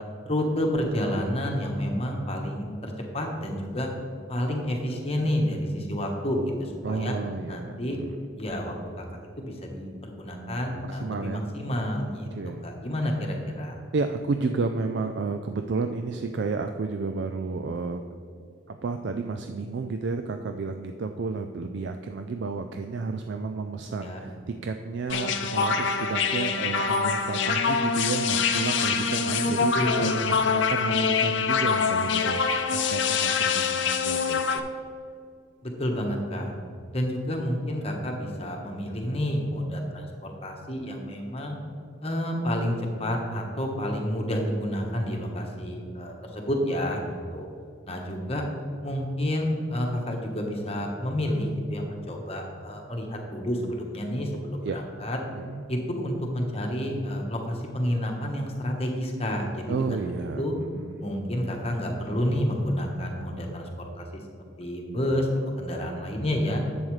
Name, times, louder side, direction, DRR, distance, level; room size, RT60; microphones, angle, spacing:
voice 1, 0.2-3.9 4.3-7.1 7.5-8.0 8.4-9.0 9.4-12.3 12.6-13.8 24.0-24.2 29.7-30.2 35.6-36.5 36.9-41.6 42.0-47.0 47.3-47.5 47.9-48.5 48.8-55.2 55.7-60.1 60.4-60.5 61.0-63.7 64.0-64.2 64.6-65.3 65.6-66.6, equal, 30° left, 1 dB, 1.1 m, -29 dB
voice 2, 6.8-7.8 10.8-11.4 12.1-12.7 13.9-18.0 18.7-32.4 32.7-34.6 54.6-54.8 55.3-55.6 59.7-60.9, right 4 dB, 55° right, 6 dB, 0.4 m, -31 dB
sound 1, 25.1-34.6, left 5 dB, 60° left, 0.6 m, -25 dB
11.0 x 7.9 x 3.2 m, 2.4 s
head